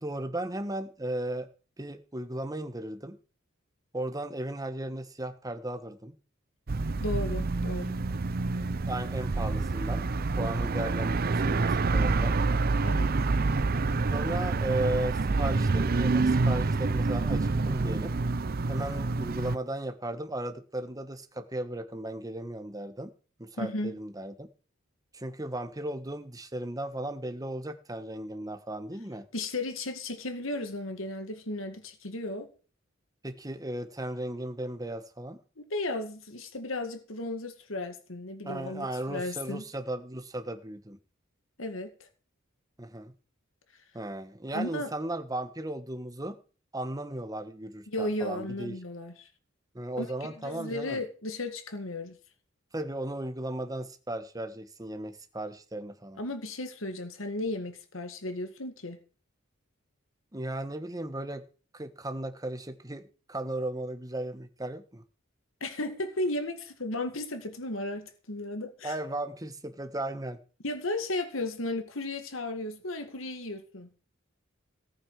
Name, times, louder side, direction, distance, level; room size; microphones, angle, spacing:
voice 1, 0.0-1.5 1.8-3.2 3.9-6.2 8.9-10.1 10.4-11.7 11.9-12.4 14.1-18.2 18.7-23.1 23.4-24.5 25.1-29.2 33.2-35.4 38.4-41.0 42.8-43.1 43.9-46.4 46.7-48.7 49.7-51.0 52.7-56.2 60.3-61.4 61.7-65.0 68.8-70.4, right 1 dB, 20° right, 1.5 m, -36 dB
sound 1, 6.7-19.6, right 3 dB, 50° right, 0.6 m, -27 dB
voice 2, 7.0-8.0 12.8-13.1 23.6-24.0 29.3-32.5 35.6-39.6 41.6-42.1 44.5-44.9 47.9-49.3 50.0-52.1 56.2-59.0 65.6-69.0 70.6-73.9, left 2 dB, 80° left, 2.1 m, -35 dB
18.0 x 9.3 x 5.0 m
head